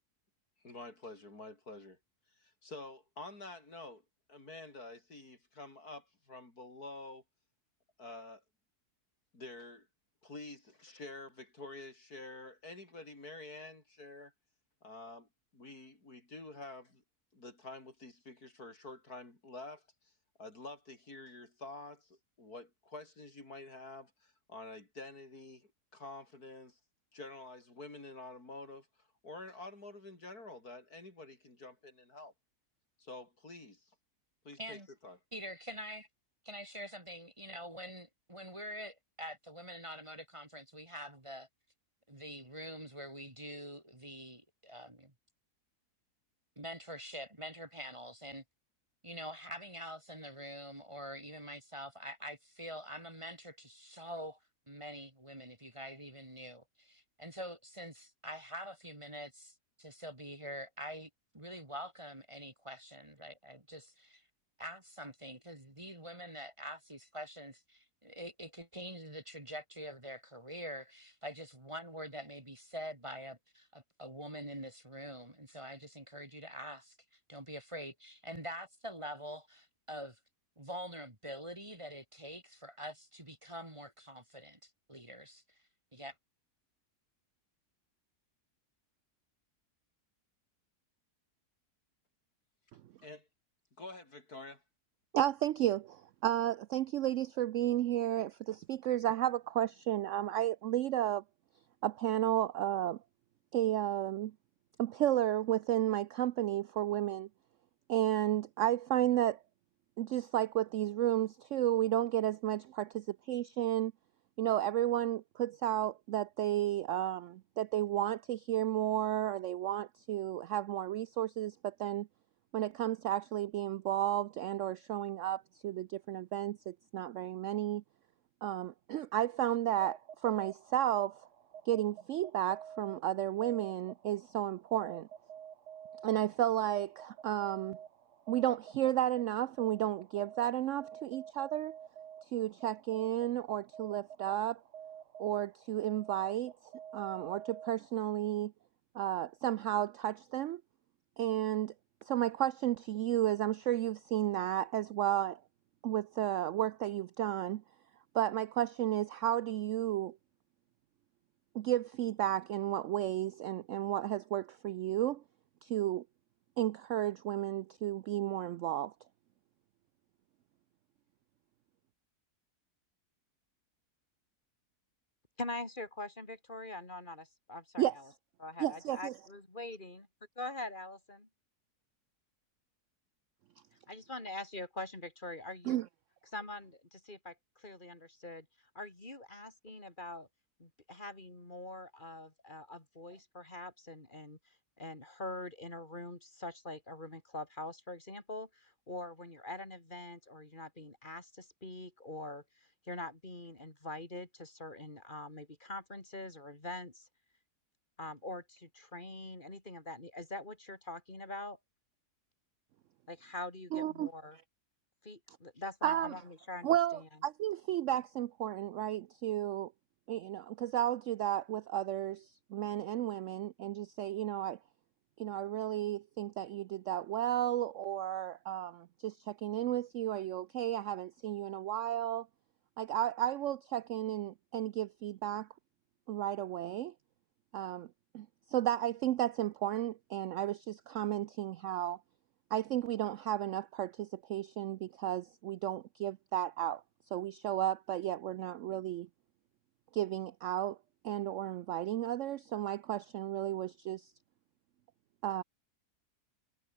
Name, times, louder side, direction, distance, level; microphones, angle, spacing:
voice 1, 0.6-2.0 2.4-4.0 4.3-7.2 8.0-8.4 9.3-9.9 10.2-14.3 14.8-17.0 17.3-19.9 20.4-26.8 27.1-28.9 29.2-32.3 33.0-33.9 34.4-35.2 93.0-93.3 93.8-94.6, left 2 dB, 70° left, 6.1 m, -48 dB
voice 2, 35.3-36.1 36.4-41.5 42.1-45.1 46.6-48.4 49.0-54.4 54.7-64.2 64.6-77.0 77.3-80.2 80.6-85.4 85.9-86.1, equal, 20° right, 3.0 m, -45 dB
voice 3, 95.1-101.2 101.8-103.0 103.5-104.3 104.8-107.3 107.9-109.4 110.0-113.9 114.4-122.1 122.5-127.8 128.4-131.3 131.6-135.1 136.0-137.8 138.3-141.7 142.3-144.6 145.2-146.5 146.9-148.5 148.9-150.6 151.2-151.7 152.1-155.4 155.8-157.6 158.1-160.2 161.5-165.2 165.6-166.0 166.6-168.9 177.8-178.0 178.6-179.1 185.7-185.9 213.7-214.1 215.8-216.1 216.6-219.7 220.1-224.6 225.2-232.3 232.8-235.5 236.1-236.9 237.5-237.9 238.1-242.0 242.5-246.8 247.1-249.1 249.9-250.8 251.0-254.1 255.2-255.4, right 12 dB, 70° right, 0.7 m, -33 dB
sound 1, 129.7-148.2, right 9 dB, 85° right, 1.8 m, -51 dB
voice 4, 175.4-178.1 178.4-180.1 180.4-181.3 183.9-185.8 186.3-188.5 188.7-190.3 190.6-194.4 194.8-202.4 202.9-207.1 208.0-211.6 213.1-214.4 215.0-217.1, left 2 dB, 30° left, 4.1 m, -44 dB
omnidirectional pair, 1.7 m